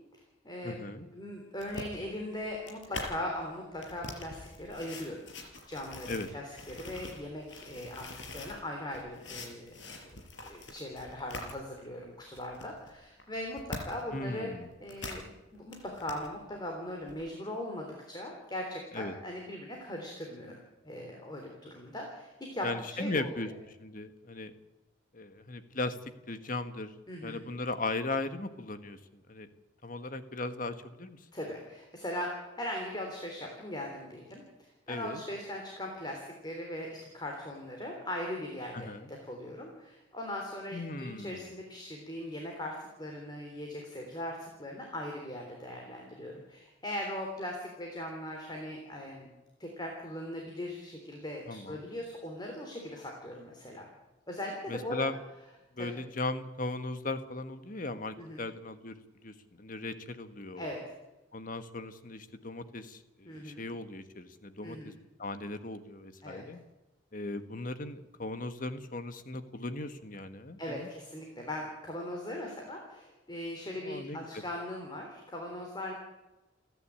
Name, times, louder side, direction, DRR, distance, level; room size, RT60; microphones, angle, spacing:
voice 1, 0.1-5.3 5.7-8.1 8.3-14.5 14.8-22.7 23.0-23.5 27.1-27.4 31.3-49.3 49.6-53.9 54.3-55.0 55.8-55.9 58.2-58.4 60.6-60.9 63.3-63.7 64.6-65.0 66.2-66.5 70.6-75.9, left 1 dB, 20° left, 1 dB, 3.6 m, -40 dB
voice 2, 0.6-1.1 6.1-6.3 14.1-14.7 18.9-19.1 22.6-23.5 23.8-24.5 25.1-26.9 27.2-29.5 29.8-31.3 34.9-35.2 38.7-39.1 40.7-41.4 51.5-51.9 54.7-55.2 55.7-60.7 61.3-64.9 65.2-66.6 67.1-70.9 73.8-74.4, left 2 dB, 45° left, 9 dB, 1.5 m, -38 dB
sound 1, 1.6-3.1 3.7-8.6 8.9-11.5 11.9-12.0 12.3-14.1 14.4-15.3 15.5-16.3 17.1-17.2, left 2 dB, 70° left, 5.0 m, -44 dB
29.5 x 11.0 x 8.7 m, 1.0 s
head